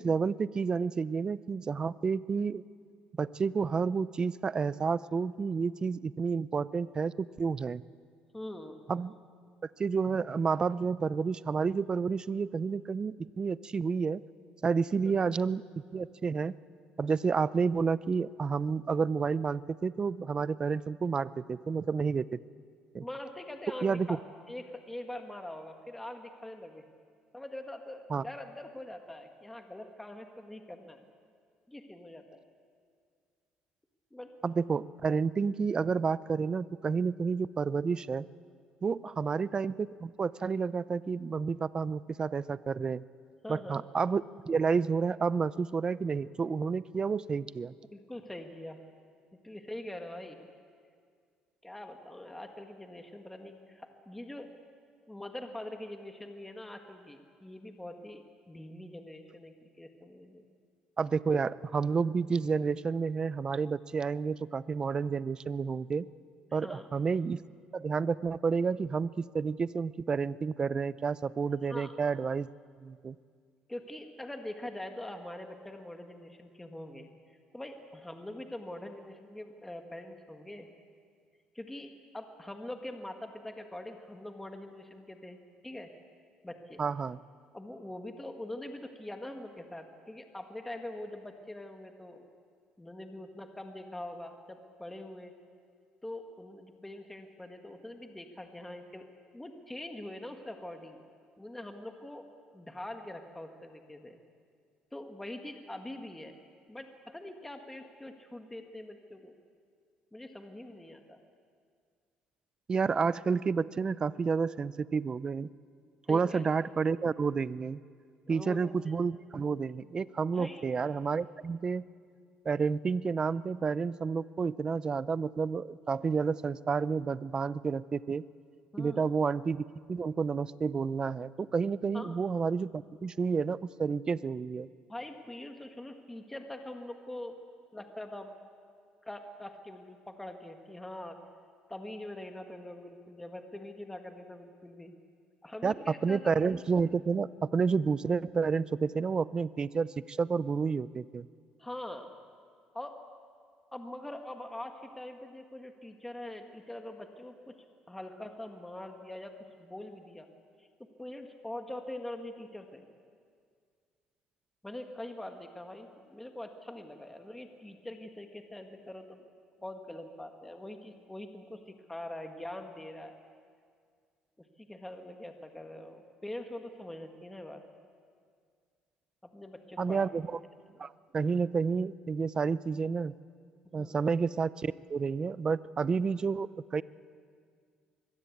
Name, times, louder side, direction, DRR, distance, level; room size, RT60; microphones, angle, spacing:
voice 1, 0.0-2.6 3.2-7.8 8.9-9.1 9.6-14.2 14.6-16.5 17.0-22.4 22.9-23.0 23.8-24.1 28.1-28.2 34.4-38.3 38.8-43.0 43.5-47.7 61.0-66.1 66.5-67.4 67.7-72.5 72.8-73.1 86.8-87.2 112.7-115.5 116.1-117.8 118.3-121.9 122.4-128.2 128.8-129.6 129.9-134.7 145.6-151.3 179.8-180.3 180.8-183.1 183.7-186.8, right 5 dB, 30° right, 18 dB, 0.6 m, -30 dB
voice 2, 8.3-8.8 15.1-15.2 23.0-24.2 24.5-26.8 27.3-31.0 31.7-32.4 34.1-34.3 39.0-39.1 43.4-43.8 47.9-48.8 49.4-50.4 51.6-54.5 55.1-60.4 66.5-66.8 71.7-71.9 73.7-80.7 81.5-85.4 85.6-85.9 86.4-86.8 87.5-92.2 92.8-95.3 96.0-99.1 99.3-101.0 101.4-102.3 102.5-104.2 104.9-106.4 106.7-109.3 110.1-111.2 116.1-116.4 118.1-119.0 120.3-120.6 128.7-129.1 131.9-132.2 134.9-137.4 137.7-138.3 139.0-141.2 141.7-144.9 145.4-146.3 151.6-152.1 152.7-153.0 153.7-157.6 157.9-160.3 160.6-160.7 161.0-162.8 164.6-169.2 169.6-173.1 174.4-177.6 179.2-180.1 180.7-180.8 183.8-184.0, left 1 dB, 10° left, 5 dB, 1.7 m, -43 dB
24.0 x 21.5 x 8.6 m, 2.1 s
cardioid pair, 115°, 3 cm